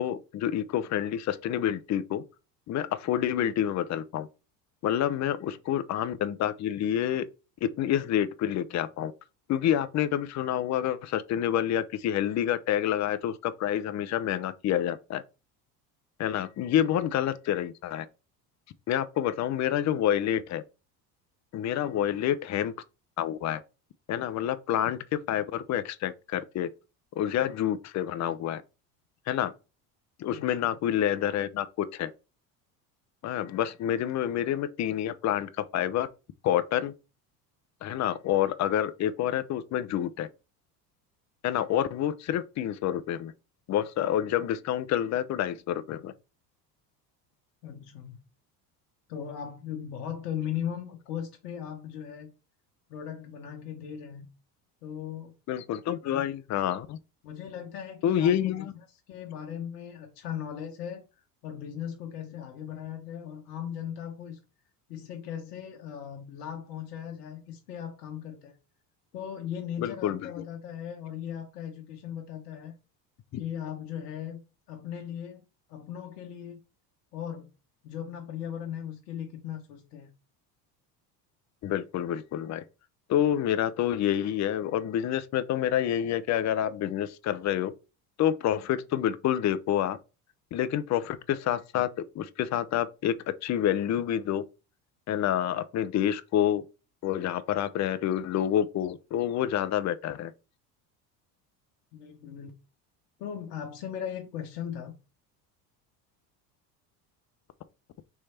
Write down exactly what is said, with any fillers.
जो eco friendly sustainability को मैं अफोर्डेबिलिटी में बदल पाऊँ। मतलब मैं उसको आम जनता के लिए इतनी इस रेट पे लेके आ पाऊँ। क्योंकि आपने कभी सुना होगा अगर सस्टेनेबल या किसी हेल्दी का टैग लगा है तो उसका प्राइस हमेशा महँगा किया जाता है। है ना? ये बहुत गलत तरीका है। मैं आपको बताऊँ मेरा जो वॉयलेट है, मेरा वॉयलेट हेम्प का हुआ है। है ना? मतलब प्लांट के फाइबर को एक्सट्रैक्ट करके और या जूट से बना हुआ है। है ना? उसमें ना कोई लेदर है, ना कुछ है। हाँ, बस मेरे में मेरे में तीन ही है प्लांट का फाइबर, कॉटन, है ना? और अगर एक और है तो उसमें जूट है। है ना? और वो सिर्फ तीन सौ रुपए में। बहुत सा और जब डिस्काउंट चल रहा है तो ढाई सौ रुपए में। अच्छा, तो आप बहुत मिनिमम कॉस्ट पे आप जो है प्रोडक्ट बना के दे रहे हैं, तो बिल्कुल। तो भाई हाँ, मुझे लगता है तो कि यही आपको बिजनेस के बारे में अच्छा नॉलेज है और बिजनेस को कैसे आगे बढ़ाया जाए और आम जनता को इस इससे कैसे अ, लाभ पहुंचाया जाए, इस पे आप काम करते हैं। तो ये नेचर बिल्कुल, आपका बिल्कुल। बताता है और ये आपका एजुकेशन बताता है कि आप जो है अपने लिए, अपनों के लिए और जो अपना पर्यावरण है उसके लिए कितना सोचते हैं। बिल्कुल, बिल्कुल भाई। तो मेरा तो यही है और बिज़नेस में तो मेरा यही है कि अगर आप बिज़नेस कर रहे हो, तो प्रॉफ़िट्स तो बिल्कुल देखो आप, लेकिन प्रॉफ़िट के साथ-साथ उसके साथ आप एक अच्छी वैल्यू भी दो, है ना? अपने देश को और जहाँ पर आप रह रहे हो, लोगों को, तो वो ज़्यादा बेटर है। बिल्कुल, बिल्कुल। तो आपसे मेरा एक क्वेश्चन था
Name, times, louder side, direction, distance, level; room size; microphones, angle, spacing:
voice 1, 0.0-2.2 2.7-4.3 4.8-7.3 7.6-9.1 9.5-15.2 16.2-18.1 18.9-20.6 21.5-22.7 23.2-23.6 24.1-26.7 27.2-28.6 29.3-29.5 30.2-31.7 31.9-32.1 33.2-36.1 36.4-36.9 37.8-40.3 41.4-43.3 43.7-46.1 55.5-57.0 58.0-58.7 69.8-70.3 73.3-73.4 81.6-82.6 83.1-87.7 88.2-90.0 90.5-93.1 93.4-94.4 95.1-96.6 97.0-100.3, left 10 dB, 35° left, 0.6 m, -28 dB
voice 2, 21.8-22.1 30.3-30.8 47.6-48.2 49.1-52.3 52.9-54.3 54.8-55.3 56.1-56.3 57.2-58.5 58.9-64.4 64.9-68.5 69.1-72.7 73.4-74.4 74.7-76.6 77.1-77.5 77.8-80.1 101.9-102.5 103.2-104.9, left 9 dB, 80° left, 1.0 m, -38 dB
3.4 x 3.1 x 4.3 m
hypercardioid pair, 75°, 47 cm